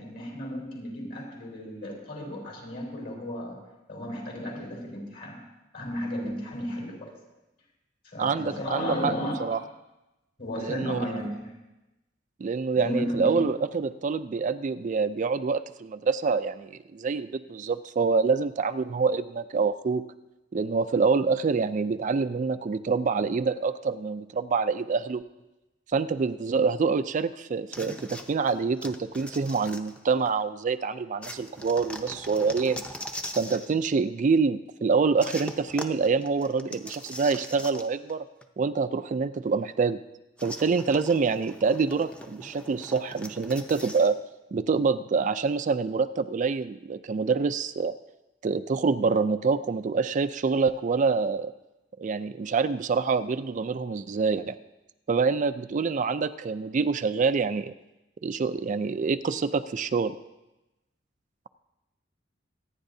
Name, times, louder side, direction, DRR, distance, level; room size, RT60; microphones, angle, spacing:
voice 1, 0.0-3.6 3.9-5.4 5.7-7.1 8.0-9.6 10.4-11.4 12.8-13.5, equal, 60° left, -3 dB, 4.6 m, -34 dB
voice 2, 8.2-9.1 9.4-9.6 10.6-11.0 12.4-20.0 20.5-25.2 25.9-32.8 33.4-38.2 38.6-40.0 40.4-44.2 44.5-47.9 48.4-51.5 52.0-54.6 55.1-57.7 58.2-60.2, right 4 dB, 40° right, 11 dB, 0.4 m, -26 dB
sound 1, 27.7-30.4 31.2-33.7 35.2-38.1 38.4-38.5 40.4-44.1, equal, 5° left, 0.7 m, -41 dB
24.5 x 9.8 x 2.7 m, 1.0 s
head